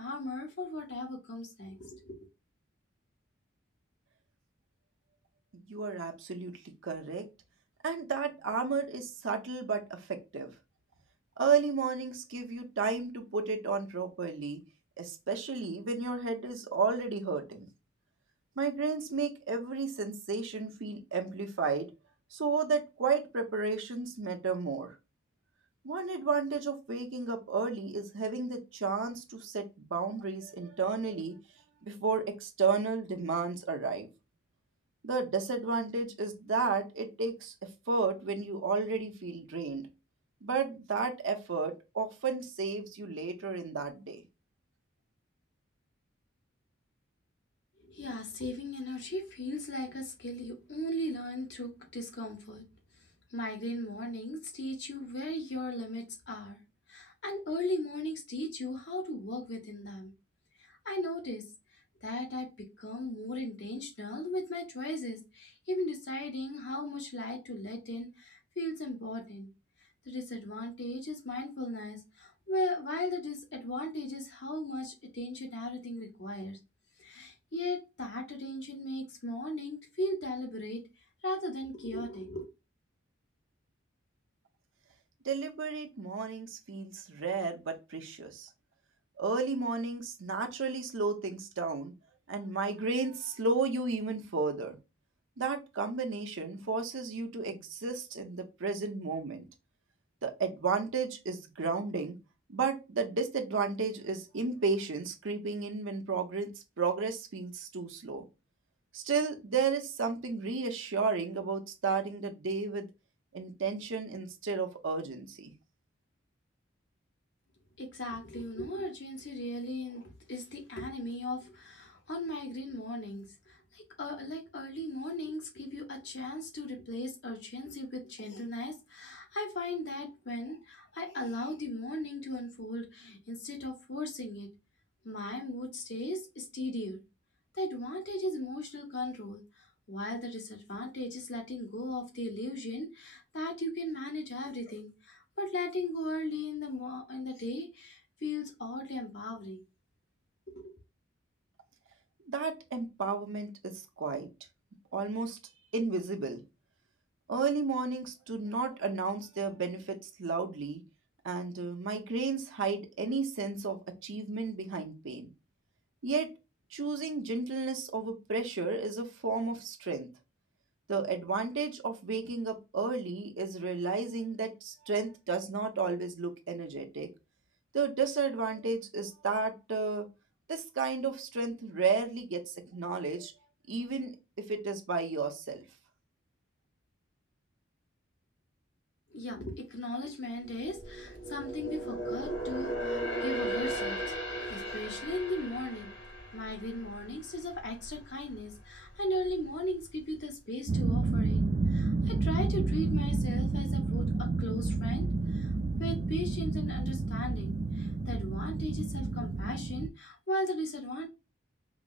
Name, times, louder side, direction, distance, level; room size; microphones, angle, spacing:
voice 1, 0.0-2.2 47.8-52.6 53.3-56.6 56.9-60.1 60.6-61.4 62.0-62.5 62.8-69.5 70.0-76.6 77.0-80.8 81.2-82.5 117.8-134.5 135.0-137.0 137.5-139.4 139.9-149.6 150.5-150.7 189.1-194.1 194.5-195.9 196.3-201.4 201.7-205.5 205.8-211.1, left 1 dB, 60° left, 1.2 m, -37 dB
voice 2, 5.5-7.3 7.8-10.5 11.4-14.6 15.0-17.7 18.6-21.9 22.3-24.9 25.8-31.4 31.8-34.1 35.0-37.5 37.9-39.9 40.4-44.2 85.2-88.5 89.2-91.9 92.3-94.8 95.4-99.5 100.2-102.2 102.5-106.5 106.8-108.2 108.9-112.9 113.3-115.5 152.3-154.3 154.9-155.4 155.7-156.4 157.3-160.8 161.2-165.3 166.0-166.3 166.7-170.1 170.9-177.1 177.7-180.1 180.5-183.3 183.7-184.1 184.5-185.6, right 4 dB, 80° right, 0.8 m, -33 dB
sound 1, 190.5-198.0 198.4-198.6 199.1-199.9 200.2-200.3, right 1 dB, 85° left, 2.0 m, -37 dB
sound 2, 200.7-209.9, right 3 dB, 35° right, 0.3 m, -30 dB
4.9 x 2.0 x 2.4 m
head